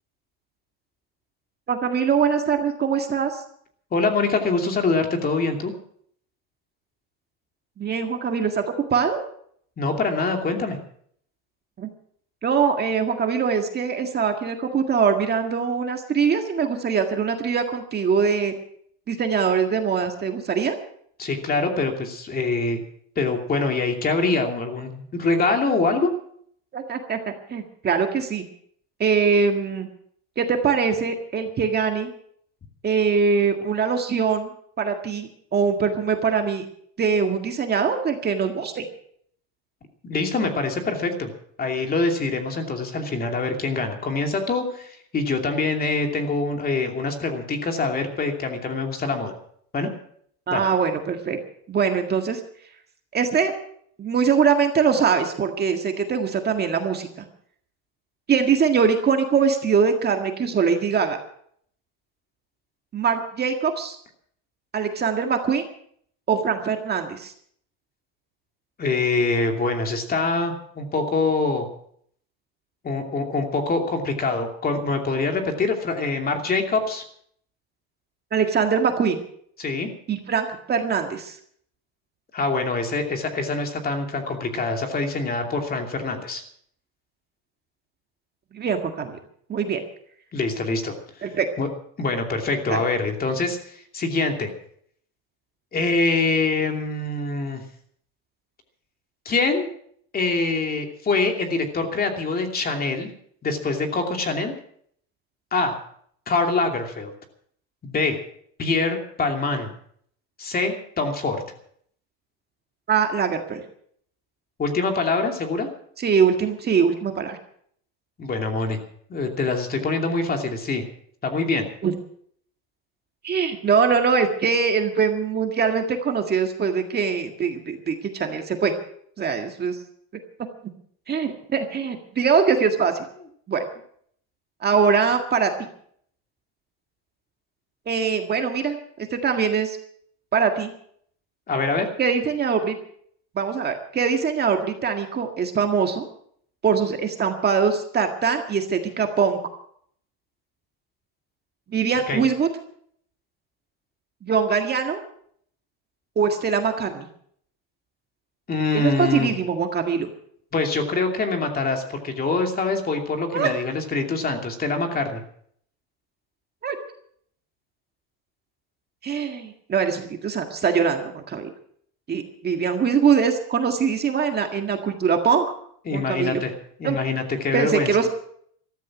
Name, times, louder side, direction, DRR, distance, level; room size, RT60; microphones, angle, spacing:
voice 1, 1.7-3.4 7.8-8.6 8.9-9.2 11.8-11.9 12.4-18.5 19.1-20.8 26.7-27.2 27.5-28.4 29.0-29.9 30.4-32.1 32.8-36.7 37.0-38.9 50.5-51.4 51.7-52.4 53.1-53.5 54.0-57.3 58.3-61.2 62.9-64.0 64.7-65.6 66.3-67.3 78.3-79.2 80.1-81.4 88.5-89.2 89.5-89.8 91.2-91.5 92.7-92.8 112.9-113.6 116.0-117.4 121.8-121.9 123.2-128.7 129.2-129.8 131.1-133.0 133.5-133.6 134.6-135.5 137.9-139.8 140.3-140.7 142.0-142.8 143.4-146.0 146.6-149.4 151.7-152.5 154.2-155.0 156.2-157.1 158.7-160.1 163.3-163.5 166.6-166.8 169.0-171.5 172.1-175.4 175.9-176.4 176.8-177.0 177.5-178.1, right 6 dB, 30° right, 5 dB, 1.8 m, -22 dB
voice 2, 3.9-5.7 9.8-10.8 21.2-22.8 23.2-26.1 40.0-41.3 41.6-49.3 49.7-49.9 50.5-50.7 68.8-71.7 72.8-77.0 79.6-79.9 82.3-86.4 90.3-90.9 91.6-91.7 92.0-93.6 93.9-94.5 95.7-97.6 99.2-99.7 100.1-103.1 103.4-104.5 105.5-105.8 106.3-107.1 107.8-108.2 108.6-109.7 110.4-111.4 114.6-115.7 118.2-118.8 119.1-120.8 121.2-121.7 141.5-141.9 152.1-152.2 158.5-159.3 160.5-165.2 175.9-176.5 176.8-177.9, left 3 dB, 25° left, 4 dB, 2.7 m, -24 dB
14.0 x 14.0 x 6.1 m, 0.63 s
supercardioid pair, 125°, 34 cm